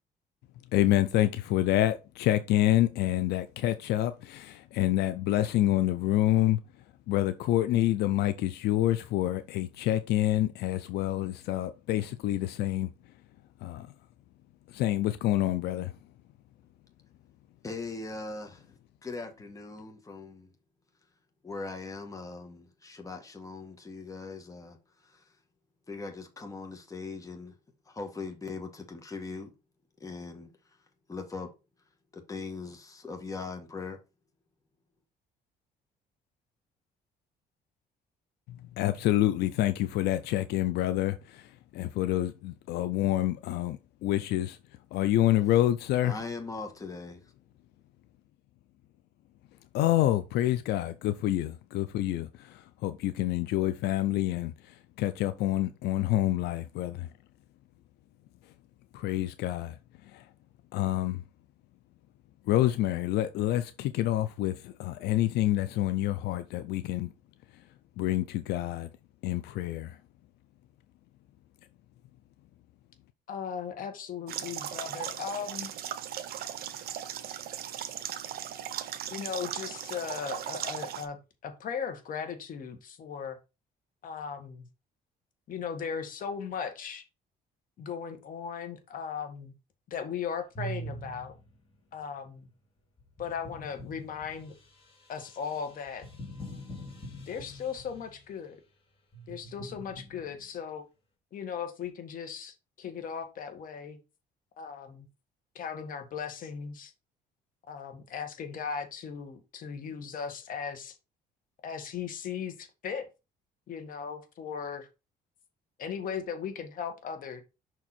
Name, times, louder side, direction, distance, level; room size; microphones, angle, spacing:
voice 1, 0.7-6.6 7.1-12.9 13.6-13.9 14.7-16.0 38.5-44.6 44.9-46.2 49.7-57.1 58.9-60.3 60.7-61.2 62.5-67.1 67.5-67.6 68.0-68.9 69.2-70.0, left 14 dB, 75° left, 0.5 m, -27 dB
voice 2, 17.6-20.5 21.4-24.8 25.0-25.3 25.9-27.5 27.9-29.5 30.0-30.5 31.1-31.5 32.1-34.0 46.0-47.2, left 3 dB, 20° left, 1.7 m, -40 dB
voice 3, 73.3-75.7 79.1-83.4 84.0-84.6 85.5-87.0 87.8-89.5 89.9-91.3 91.9-92.5 93.2-94.5 95.1-96.1 97.3-98.6 99.3-100.8 101.3-104.0 104.6-105.1 105.6-106.9 107.7-111.0 111.6-113.1 113.7-114.9 115.8-117.4, left 7 dB, 55° left, 1.7 m, -37 dB
sound 1, 74.3-81.1, right 10 dB, 65° right, 0.9 m, -37 dB
drum effect, 90.6-91.8 93.0-98.4 99.1-100.5, right 2 dB, 35° left, 2.8 m, -44 dB
5.9 x 4.6 x 4.3 m
cardioid pair, 110°, 17 cm